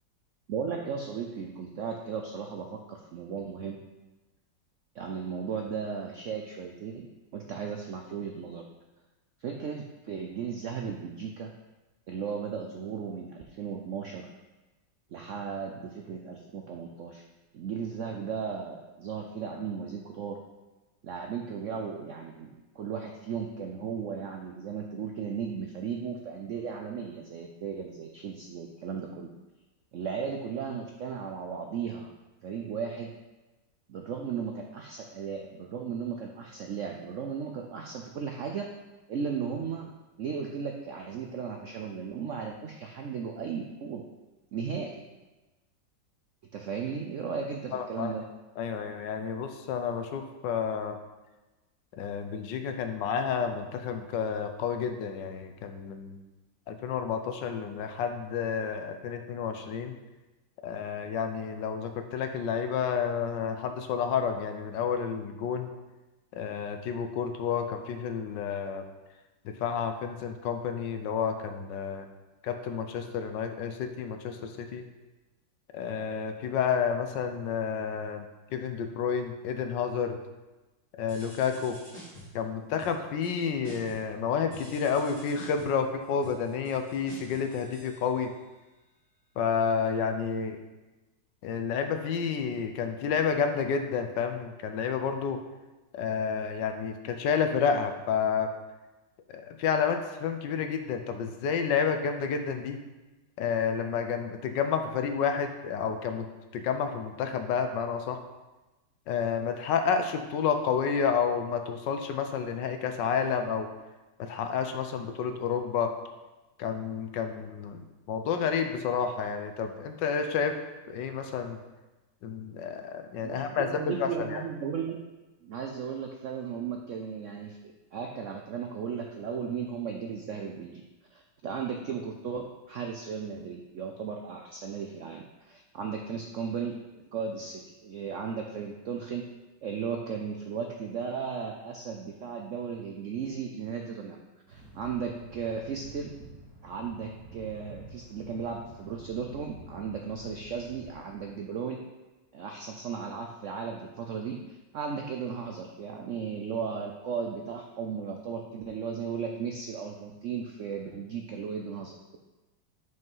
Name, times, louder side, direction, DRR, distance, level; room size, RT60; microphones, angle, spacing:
voice 1, 0.5-3.8 5.0-7.1 7.3-8.6 9.4-11.5 12.1-14.3 15.1-17.2 17.5-20.4 21.0-29.3 29.9-32.1 32.4-33.1 33.9-38.6 39.1-39.9 40.2-44.0 44.5-45.0 46.5-48.2 123.2-125.0 125.4-127.6 127.9-130.8 131.1-139.2 139.6-144.2 144.5-146.1 146.6-151.8 152.3-162.0, right 6 dB, 75° right, 3 dB, 0.7 m, -36 dB
voice 2, 47.7-48.2 48.6-51.0 51.9-56.2 56.7-59.9 60.6-65.7 66.3-68.8 69.4-72.1 72.4-74.8 75.7-80.2 81.0-81.8 82.3-88.3 89.4-90.6 91.4-95.4 95.9-98.5 99.3-102.8 103.4-106.3 106.5-108.2 109.1-113.7 114.2-115.9 116.6-120.6 120.9-121.6 122.2-124.4, left 6 dB, 80° left, 7 dB, 1.4 m, -30 dB
sound 1, 81.1-82.4 82.8-83.4 83.6-84.1 84.5-88.5, equal, 45° left, 2.7 m, -49 dB
sound 2, 144.5-151.4, right 2 dB, 55° right, 1.8 m, -49 dB
5.9 x 5.3 x 5.5 m, 1.1 s
omnidirectional pair, 2.0 m